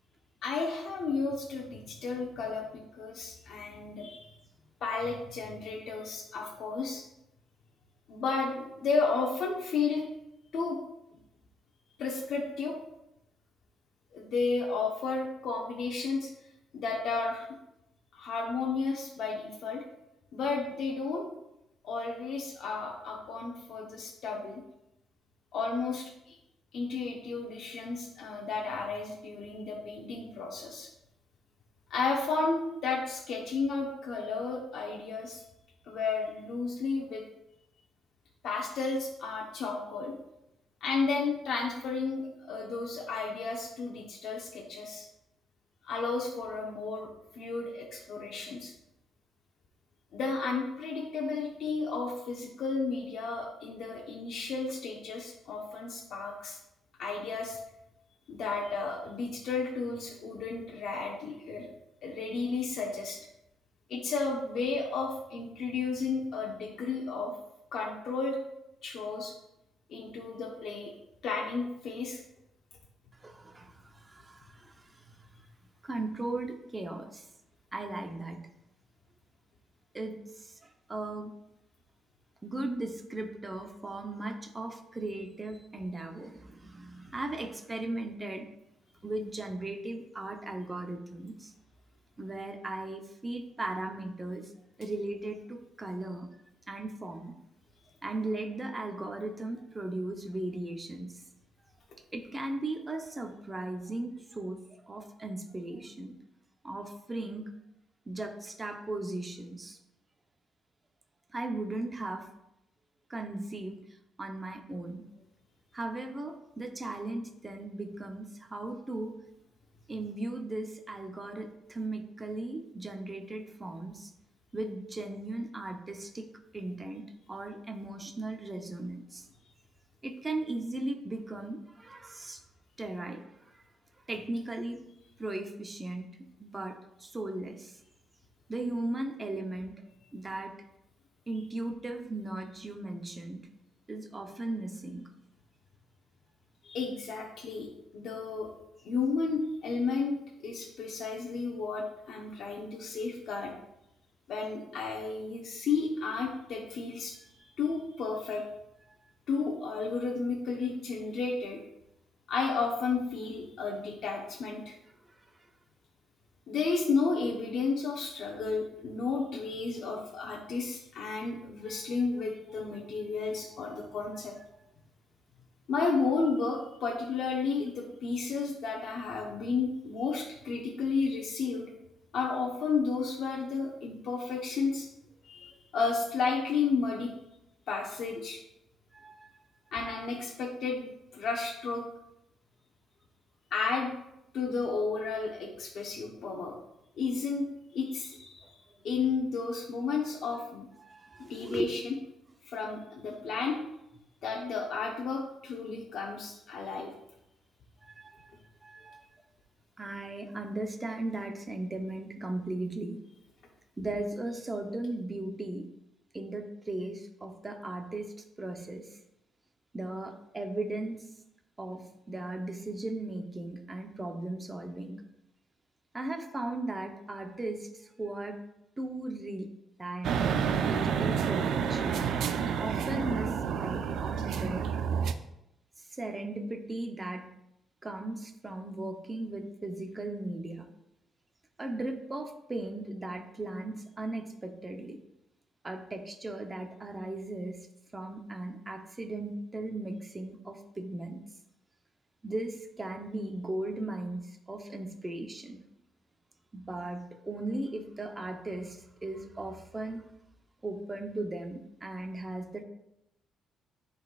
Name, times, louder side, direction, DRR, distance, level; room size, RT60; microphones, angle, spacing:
voice 1, 0.4-4.4 4.8-7.0 8.1-10.0 10.5-10.8 12.0-12.7 14.1-16.3 16.7-17.5 18.1-19.8 20.3-21.3 21.8-24.6 25.5-26.4 26.7-30.9 31.9-35.4 35.9-37.2 38.4-40.1 40.8-45.1 45.8-48.7 50.1-56.6 57.0-57.6 58.3-61.7 62.0-63.2 63.9-67.3 67.7-68.4 68.8-69.3 69.9-70.9 71.2-72.2 146.6-147.7 147.9-148.5 148.8-150.1 150.4-153.5 154.3-158.4 159.3-161.6 162.3-164.7 166.5-174.3 175.7-181.7 182.1-184.9 185.2-187.1 187.7-188.4 189.7-191.8 193.5-193.9 194.3-196.5 197.0-197.4 197.7-200.7 201.2-201.9 202.5-203.6 204.2-206.9, left 4 dB, 70° left, -1 dB, 0.9 m, -32 dB
voice 2, 73.1-75.4 75.8-77.3 77.7-78.5 79.9-81.3 82.4-88.5 89.0-91.5 92.2-94.5 94.8-96.3 96.7-97.4 98.0-101.2 102.1-106.2 106.6-107.5 108.1-109.8 111.3-112.3 113.1-113.9 114.2-115.1 115.7-119.2 119.9-124.1 124.5-129.2 130.0-132.4 132.8-133.6 134.1-137.8 138.5-140.6 141.3-143.5 143.9-145.1 158.9-159.0 165.0-165.2 171.7-172.0 172.5-172.9 173.3-173.7 188.9-189.3 189.7-190.0 195.8-195.9 198.8-198.9 200.8-201.7 207.8-208.3 208.6-209.1 209.8-213.0 213.8-215.7 216.1-219.0 219.7-221.2 221.6-225.0 225.9-228.4 228.8-229.5 229.8-232.2 232.6-234.7 235.8-237.3 237.8-240.7 241.6-245.0 245.6-247.7 247.9-251.2 252.2-255.6 256.5-260.2 260.6-262.6, right 2 dB, 25° right, 5 dB, 0.8 m, -37 dB
sound 1, 230.0-235.1, right 7 dB, 75° right, 0.4 m, -29 dB
11.0 x 4.1 x 2.4 m, 0.86 s
cardioid pair, 90°, 0 cm